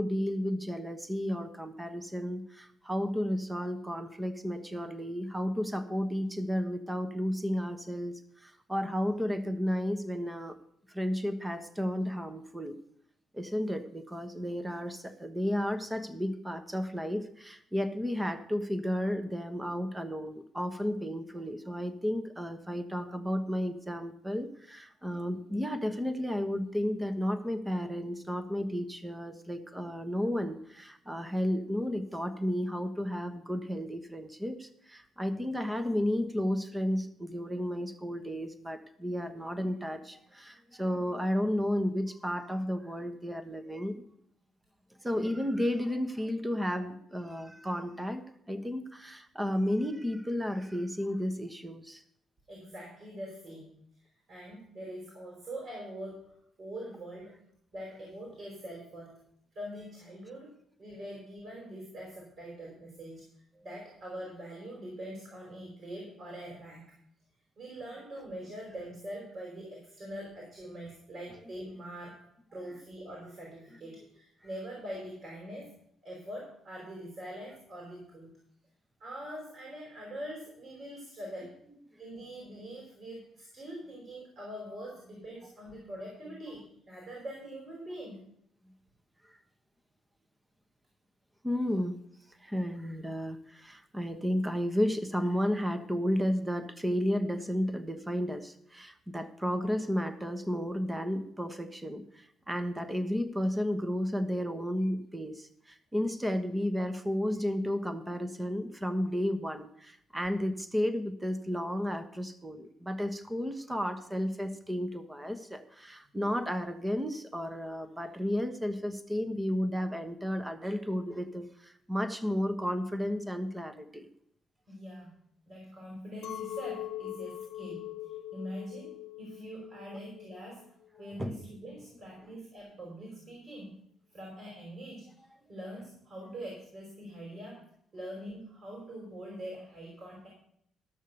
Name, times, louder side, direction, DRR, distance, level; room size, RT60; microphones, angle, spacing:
voice 1, 0.0-10.6 10.9-12.8 13.3-44.0 45.0-52.0 63.6-63.7 91.4-92.0 92.4-124.1 131.2-131.4, equal, 10° right, 9 dB, 1.2 m, -33 dB
voice 2, 52.5-53.7 54.3-57.4 57.7-59.2 59.5-63.3 63.6-66.9 67.6-75.7 76.0-78.3 79.0-81.5 82.0-88.3 124.7-125.2 125.5-130.7 131.0-133.8 134.1-135.1 135.5-137.6 137.9-140.3, right 1 dB, 50° right, -2 dB, 5.2 m, -43 dB
Chink clink, 126.2-131.7, left 12 dB, 65° left, 0.9 m, -42 dB
13.5 x 6.5 x 6.9 m, 0.70 s
cardioid pair, 90°, 0 cm